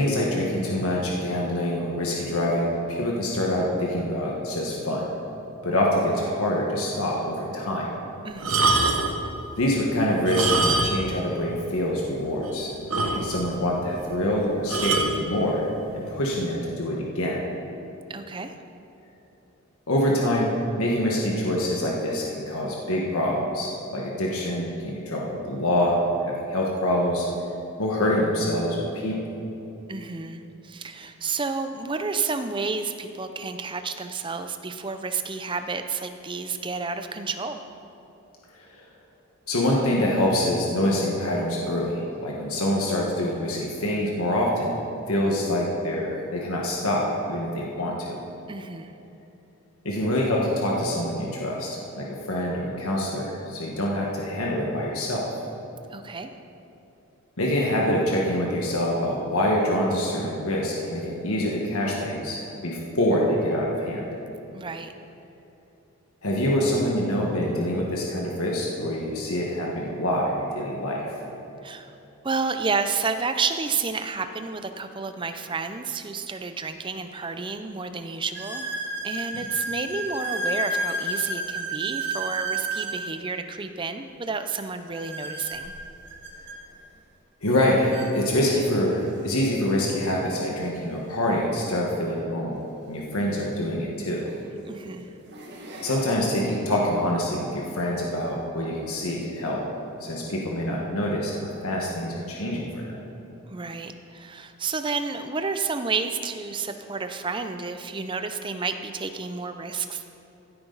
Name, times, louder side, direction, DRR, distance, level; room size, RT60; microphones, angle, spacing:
voice 1, 0.0-5.1 5.6-7.9 9.6-12.7 13.0-15.7 15.9-17.4 19.9-27.3 27.8-29.2 38.7-38.8 39.5-44.8 45.1-48.2 49.8-55.3 57.4-64.1 66.2-71.1 79.3-79.4 87.4-92.6 92.9-94.3 95.8-99.6 100.0-103.0, left 1 dB, 80° left, -3 dB, 1.5 m, -25 dB
voice 2, 8.2-8.6 18.1-18.5 29.9-37.7 48.5-48.9 55.9-56.4 64.5-64.9 71.6-71.9 72.2-78.7 79.0-85.7 94.7-95.1 103.5-110.1, right 4 dB, 20° right, 8 dB, 0.5 m, -30 dB
sound 1, 8.4-9.2 10.2-11.2 11.4-11.6 12.1-12.2 12.4-12.5 12.9-13.6 14.7-15.2 16.0-16.3, right 3 dB, 70° right, 1.0 m, -24 dB
sound 2, 76.6-76.7 77.4-77.5 78.3-83.0 84.9-86.6 87.6-87.7 87.9-88.1 88.9-89.0 91.2-91.3 93.4-93.5 94.2-94.5 95.1-96.0, right 2 dB, 50° right, 1.8 m, -32 dB
16.0 x 9.6 x 4.0 m, 2.9 s
head